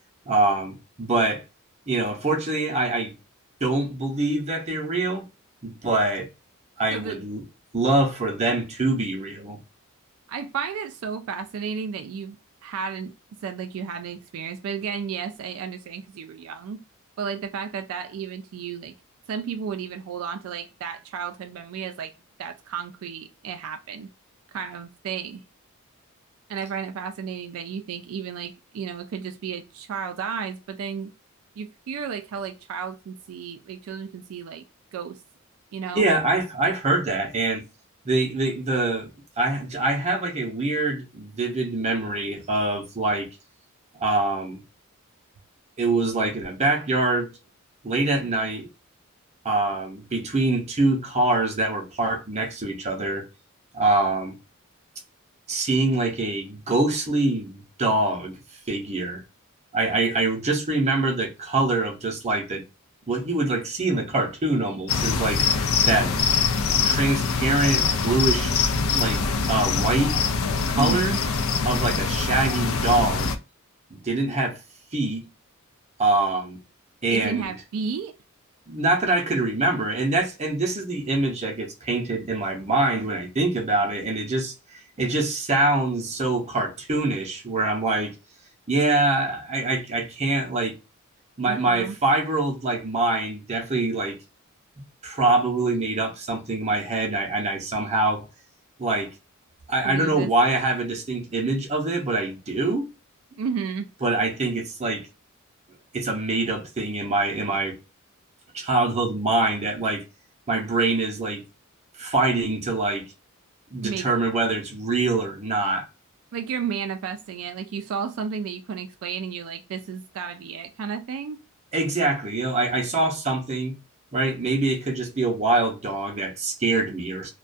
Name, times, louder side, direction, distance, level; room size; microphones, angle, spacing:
voice 1, 0.3-1.4 1.9-3.1 3.6-5.3 5.6-6.3 6.8-7.4 7.7-9.6 12.8-12.9 24.6-24.7 35.9-37.6 38.0-39.1 39.4-43.3 44.0-44.6 45.8-47.3 47.8-48.7 49.4-53.2 53.7-54.4 55.5-58.4 58.7-59.2 59.7-62.6 63.1-66.2 66.7-68.6 68.9-70.1 70.7-71.2 71.6-73.3 73.9-74.6 74.9-75.2 76.0-76.6 77.0-77.5 78.7-88.1 88.7-90.8 91.4-94.2 95.0-98.3 98.8-99.1 99.7-102.9 104.0-105.1 105.9-107.8 108.5-110.0 110.5-111.4 112.0-113.1 113.7-115.8 121.7-123.7 124.1-127.3, right 2 dB, 30° right, 0.6 m, -24 dB
voice 2, 10.3-12.4 12.6-13.1 13.4-16.8 17.2-18.9 19.3-22.1 22.4-24.1 24.5-25.4 26.5-31.1 31.6-34.6 34.9-35.2 35.7-36.1 70.7-71.2 77.1-78.1 91.5-92.0 99.8-100.3 103.4-103.9 113.8-114.1 116.3-121.4, right 6 dB, 75° right, 0.3 m, -32 dB
sound 1, 64.9-73.4, left 5 dB, 65° left, 0.4 m, -24 dB
2.4 x 2.2 x 2.5 m
head